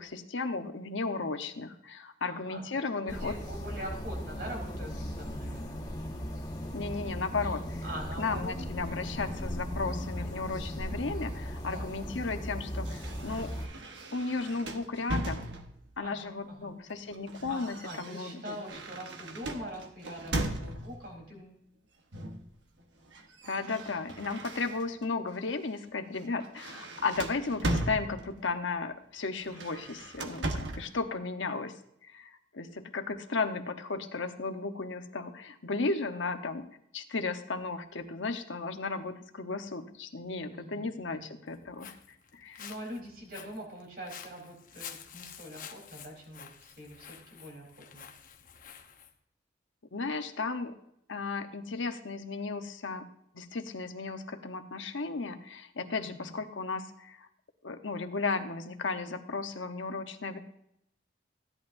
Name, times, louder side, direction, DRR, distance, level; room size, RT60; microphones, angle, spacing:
voice 1, 0.0-3.4 6.7-7.8 8.2-13.5 14.1-15.5 16.0-18.6 23.4-31.8 32.0-36.7 36.9-42.0 42.3-42.6 49.9-50.8 51.1-53.1 53.3-57.3 57.6-60.4, left 4 dB, 80° left, 7 dB, 1.0 m, -35 dB
voice 2, 2.2-5.9 7.8-9.2 11.6-11.9 16.0-16.7 17.4-21.6 29.5-29.6 40.5-41.3 42.6-48.1 56.0-56.3, equal, 55° right, 1 dB, 3.7 m, -44 dB
sound 1, 3.1-13.7, equal, 20° left, 1.4 m, -37 dB
wood door old rattly open close creak edge catch on floor, 12.8-15.9 16.9-21.1 22.1-22.5 22.8-25.1 25.6-25.8 26.1-28.5 29.4-30.9, right 1 dB, 70° right, 1.2 m, -37 dB
Walk footsteps, 41.5-49.1, left 8 dB, 45° left, 0.9 m, -49 dB
15.5 x 11.0 x 2.6 m, 0.75 s
head